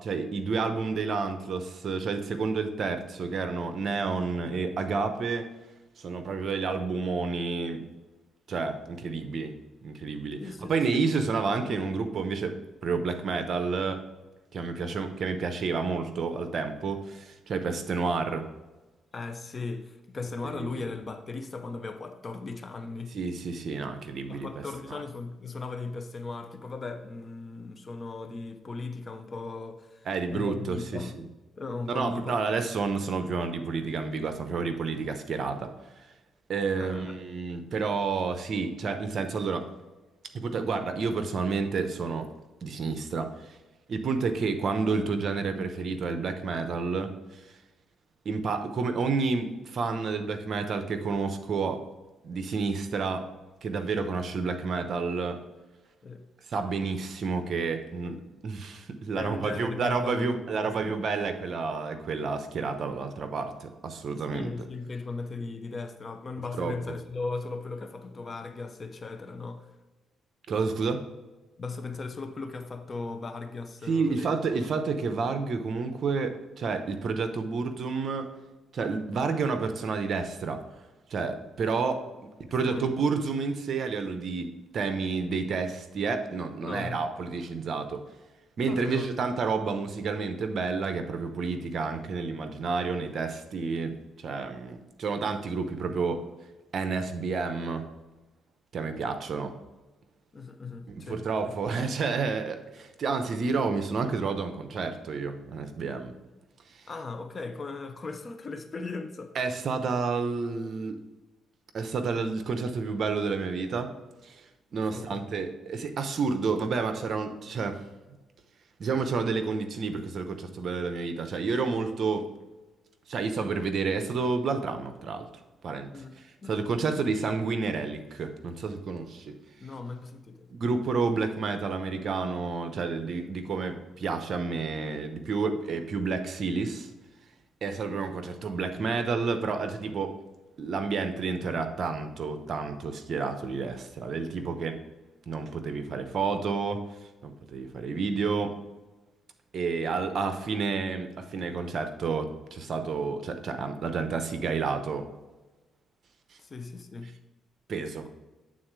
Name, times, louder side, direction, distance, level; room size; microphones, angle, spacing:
voice 1, 0.0-5.5 6.0-7.8 8.5-10.4 10.7-14.0 14.5-18.5 20.6-20.8 23.1-24.6 24.9-25.0 30.1-30.8 31.1-31.2 31.9-35.7 36.5-39.7 40.3-42.3 42.6-43.6 43.9-47.5 48.2-51.8 52.2-53.2 53.6-55.4 56.5-58.2 58.4-64.5 66.6-66.7 70.5-71.0 73.9-78.3 78.7-80.6 81.1-82.0 82.5-88.0 88.6-96.2 96.7-97.8 98.7-99.5 100.9-106.1 106.7-106.8 109.3-111.0 111.7-113.9 114.2-114.4 114.7-117.8 118.8-122.3 123.1-125.3 125.6-125.9 126.2-129.4 130.5-136.9 137.6-140.1 140.6-144.8 145.3-146.8 147.2-148.6 149.5-155.1 157.7-158.1, right 4 dB, 55° right, 0.8 m, -30 dB
voice 2, 10.4-11.1 19.1-23.2 24.3-31.2 31.5-32.6 36.8-37.2 56.0-56.3 59.1-61.1 64.3-69.7 71.6-74.3 82.6-82.9 86.6-87.1 88.6-89.3 100.3-101.5 106.9-109.3 114.9-115.2 125.9-126.1 126.4-126.7 129.6-130.5 156.4-157.1, left 3 dB, 35° left, 0.8 m, -37 dB
8.6 x 4.0 x 4.6 m
cardioid pair, 90°, 0 cm